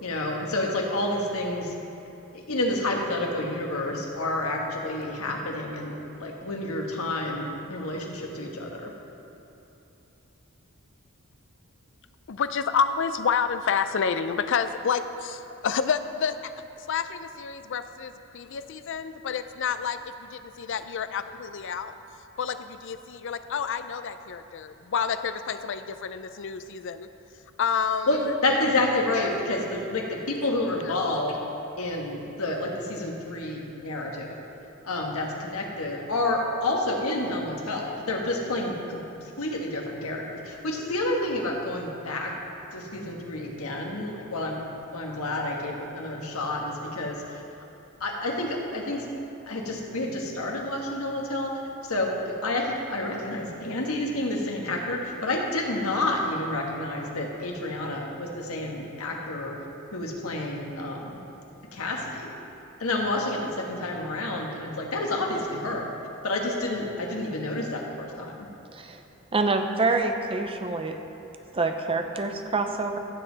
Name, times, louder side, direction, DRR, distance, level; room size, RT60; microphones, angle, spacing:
voice 1, 0.0-1.7 2.3-8.9 28.1-31.4 31.8-34.4 34.8-42.3 42.7-44.6 44.9-47.4 48.0-49.1 49.5-59.6 59.9-61.2 61.7-62.3 62.8-65.9 66.2-68.5, left 2 dB, 85° left, 0 dB, 1.4 m, -29 dB
voice 2, 12.3-16.4 16.8-22.0 22.4-27.1 27.6-28.3, left 6 dB, 60° left, 10 dB, 0.4 m, -29 dB
voice 3, 69.3-71.0 71.5-73.0, right 3 dB, 25° right, 5 dB, 0.7 m, -26 dB
15.5 x 7.5 x 4.0 m, 3.0 s
head